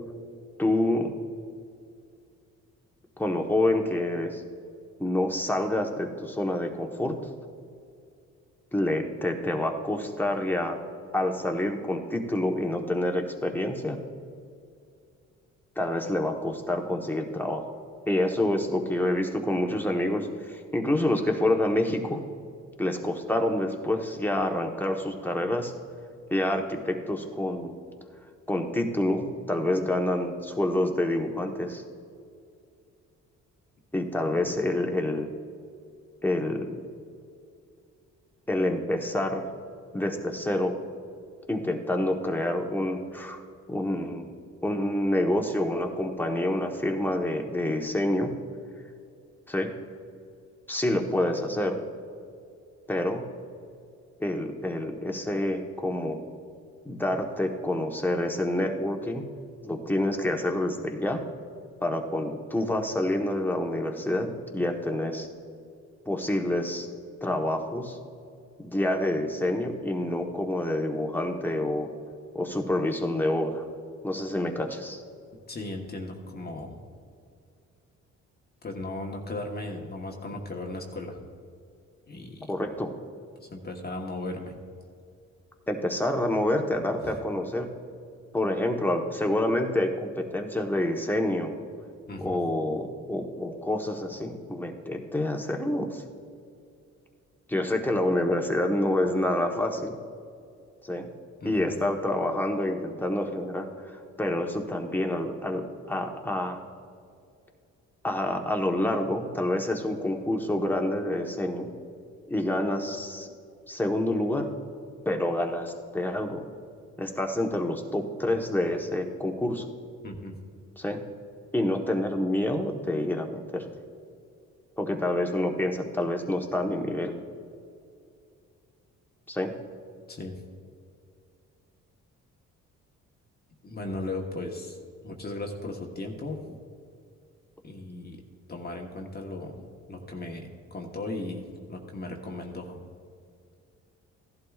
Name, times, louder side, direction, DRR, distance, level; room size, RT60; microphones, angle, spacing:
voice 1, 0.6-1.1 3.2-4.4 5.0-7.2 8.7-10.8 11.1-14.0 15.8-17.7 18.1-22.2 22.8-25.7 26.3-27.7 28.5-31.8 33.9-35.3 36.2-36.6 38.5-39.4 39.9-40.7 41.5-43.4 43.7-44.3 44.6-48.3 49.5-49.7 50.7-51.8 52.9-53.2 54.2-56.2 56.8-59.3 59.6-61.2 61.8-65.3 66.0-66.9 67.2-68.0 68.6-71.9 72.3-73.6 74.0-75.0 82.5-82.9 85.7-87.7 88.3-91.5 92.2-96.0 97.5-100.0 100.8-101.1 101.4-106.6 108.0-111.7 112.3-113.3 113.7-114.5 115.0-116.4 117.0-119.6 120.8-121.0 121.5-123.7 124.8-127.2 129.3-129.5, left 1 dB, 5° left, 2 dB, 1.1 m, -27 dB
voice 2, 75.5-76.8 78.6-81.3 82.1-82.5 83.4-84.5 87.0-87.1 92.1-92.4 101.4-101.7 120.0-120.4 130.1-130.4 133.6-134.8 135.0-136.6 137.6-138.2 138.5-139.6 139.9-142.8, left 2 dB, 30° left, 1 dB, 1.2 m, -36 dB
16.0 x 11.5 x 2.4 m, 2.4 s
cardioid pair, 90°, 30 cm